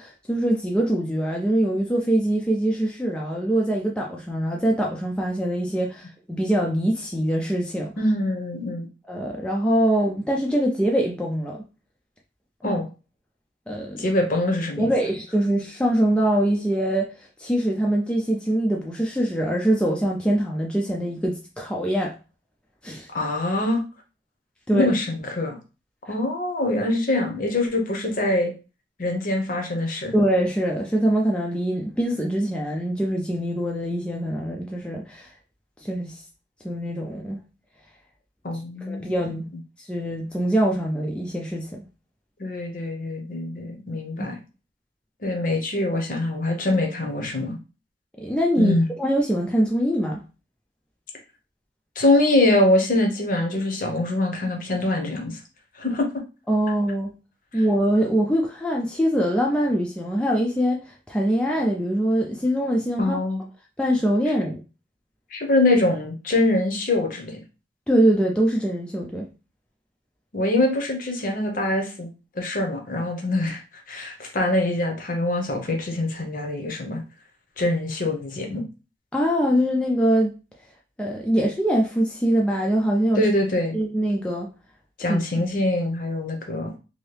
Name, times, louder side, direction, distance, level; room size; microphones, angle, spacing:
voice 1, 0.0-7.9 9.1-11.6 12.6-12.8 13.7-14.1 14.8-22.1 22.8-23.1 24.7-24.9 30.1-35.3 35.8-36.2 36.6-37.4 38.9-39.5 39.8-41.8 44.2-44.3 48.2-50.2 56.5-57.1 57.5-63.2 63.8-64.6 67.9-69.3 79.1-80.4 81.0-83.3 83.7-84.5 85.1-85.2, right 1 dB, 5° left, 0.3 m, -23 dB
voice 2, 8.0-8.9 12.6-12.9 14.0-14.9 23.1-23.8 24.7-25.6 26.1-28.5 29.0-30.1 38.4-39.1 42.4-44.4 45.2-47.6 48.6-48.8 52.0-55.4 55.8-56.1 63.0-63.4 65.3-67.4 70.3-72.1 72.4-73.6 73.9-77.0 77.6-78.6 83.1-83.8 85.0-86.7, left 2 dB, 45° left, 0.7 m, -24 dB
2.8 x 2.7 x 3.2 m
head